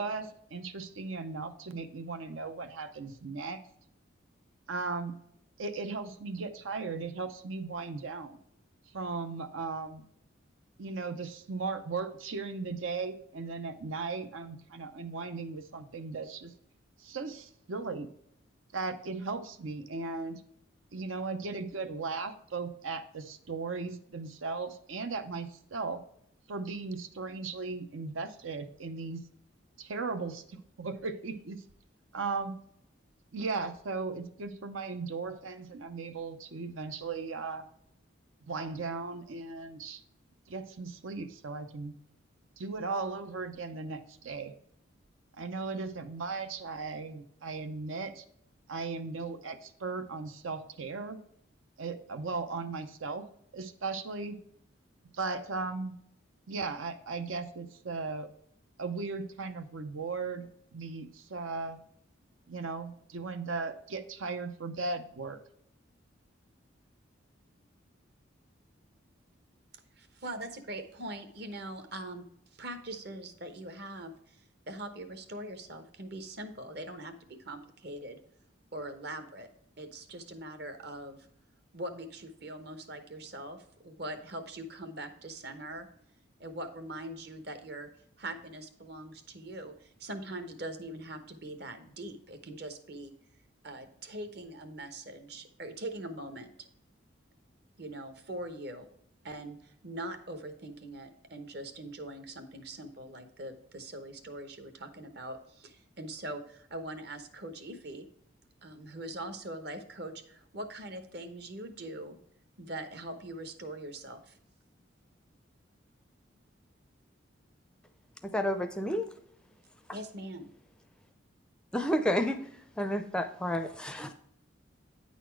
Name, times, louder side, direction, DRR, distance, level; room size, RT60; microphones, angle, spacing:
voice 1, 0.0-3.6 4.7-5.2 5.6-8.4 8.9-10.0 10.8-16.5 17.0-18.1 18.7-20.4 20.9-26.0 26.5-29.2 29.8-31.6 32.1-32.6 33.3-37.7 38.4-40.0 40.5-41.9 42.6-44.5 45.4-48.2 48.7-51.2 51.8-53.3 53.5-54.4 55.1-55.9 56.5-58.3 58.8-61.8 62.5-65.4, right 4 dB, 85° right, 9 dB, 0.7 m, -37 dB
voice 2, 70.0-72.2 72.5-74.4 74.7-78.2 78.7-79.5 79.8-81.3 81.7-85.9 86.4-87.9 88.2-93.1 93.6-96.7 97.8-98.9 99.2-108.1 108.6-112.2 112.6-114.3 119.9-120.5, right 1 dB, 55° right, 8 dB, 0.9 m, -42 dB
voice 3, 118.2-119.1 121.7-122.4 122.8-124.1, equal, 5° left, 8 dB, 0.4 m, -30 dB
9.2 x 4.2 x 4.5 m, 0.72 s
head